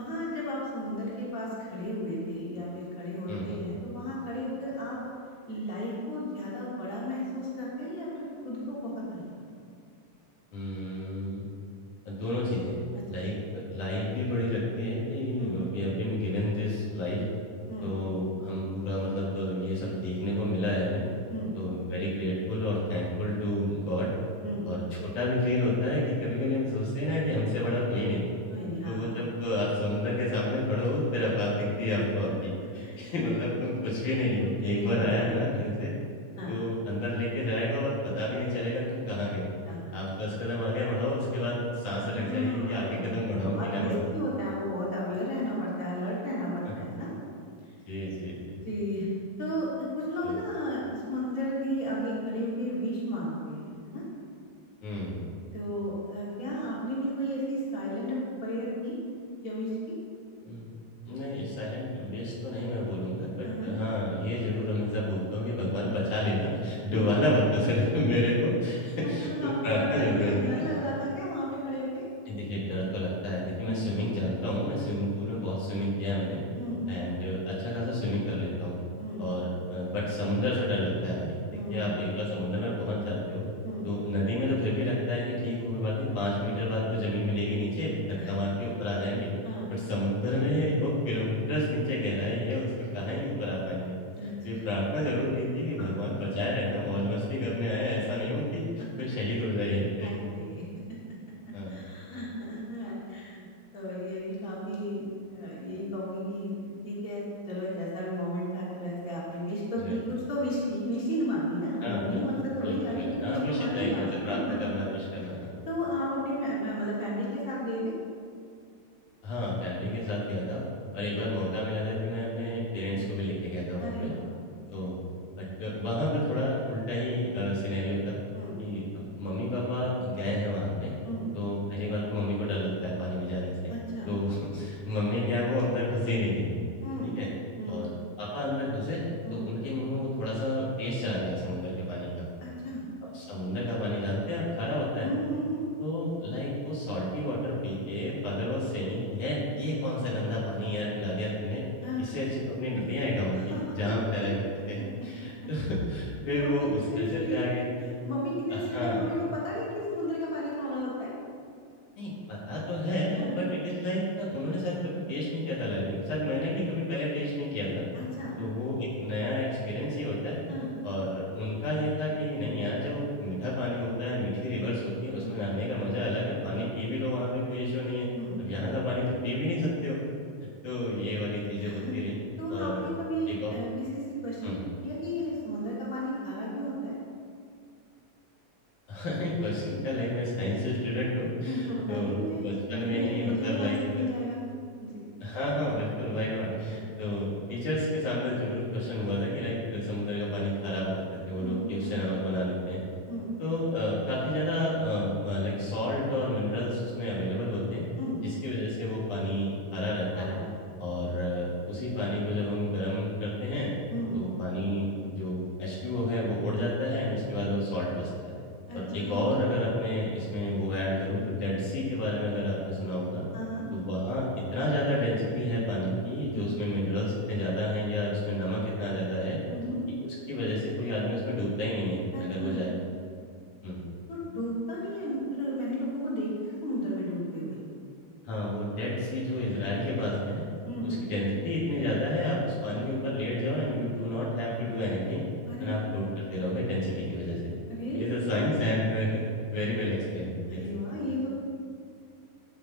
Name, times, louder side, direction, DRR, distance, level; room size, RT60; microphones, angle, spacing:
voice 1, 0.0-5.0 5.5-9.2 12.9-13.2 15.4-15.5 17.7-17.9 21.3-21.5 24.4-24.6 28.5-29.3 32.8-33.1 33.5-33.6 34.6-35.7 36.4-36.5 39.7-40.2 42.0-47.1 48.6-49.1 49.4-54.0 55.5-58.9 59.4-59.9 63.4-63.7 66.9-67.0 69.0-72.0 73.6-73.8 76.6-76.8 79.0-79.2 81.5-82.1 83.6-83.9 88.2-88.3 89.4-89.7 92.9-93.1 94.1-94.3 95.8-95.9 100.0-100.6 101.4-103.4 103.7-114.6 115.7-117.9 123.8-124.2 128.3-128.6 131.0-131.3 133.7-134.1 136.8-137.1 137.6-137.8 139.2-139.5 142.4-142.8 145.0-145.6 151.8-152.0 153.3-153.8 156.3-157.4 158.0-161.1 163.2-163.4 167.9-168.4 170.5-170.7 175.2-175.4 178.1-178.4 181.6-181.9 182.4-184.6 184.8-186.9 191.4-192.4 192.7-194.4 194.8-195.0 196.7-196.8 201.4-202.0 203.1-203.3 208.0-208.2 210.1-210.7 213.9-214.1 218.7-219.3 223.3-223.6 226.3-226.4 229.5-229.8 232.1-232.7 234.1-237.6 240.7-240.9 245.4-245.8 247.7-248.1 250.5-251.3, equal, 30° left, -7 dB, 3.0 m, -33 dB
voice 2, 3.3-3.6 10.5-11.5 12.1-12.8 13.1-17.2 17.8-21.0 21.5-24.1 24.7-28.3 28.8-35.9 36.5-39.5 39.9-44.0 47.9-48.7 50.2-50.4 54.8-55.3 60.4-60.8 61.1-70.7 72.3-76.4 76.9-78.8 79.2-81.4 81.7-83.5 83.8-89.3 89.7-94.0 94.4-98.6 99.0-100.1 101.5-101.8 109.8-110.0 111.8-112.2 112.6-115.5 119.2-120.6 120.9-124.1 124.7-125.0 125.4-128.2 128.6-130.9 131.3-133.7 134.1-136.6 137.0-137.3 137.7-137.9 138.2-142.2 143.1-145.1 145.8-151.6 152.0-157.7 158.5-159.0 162.0-167.9 168.4-170.4 170.8-178.1 178.4-180.0 180.6-182.2 182.5-182.9 183.3-183.5 184.4-184.6 188.9-194.1 195.2-202.8 203.4-207.8 208.2-210.4 210.8-213.7 214.1-218.3 218.7-223.2 223.7-224.2 224.5-229.4 230.0-232.7 233.6-233.8 238.2-240.4 240.8-245.2 245.6-247.5 247.9-249.1 249.5-250.7, left 1 dB, 80° left, -6 dB, 3.7 m, -30 dB
14.0 x 6.9 x 4.2 m, 2.3 s
omnidirectional pair, 3.4 m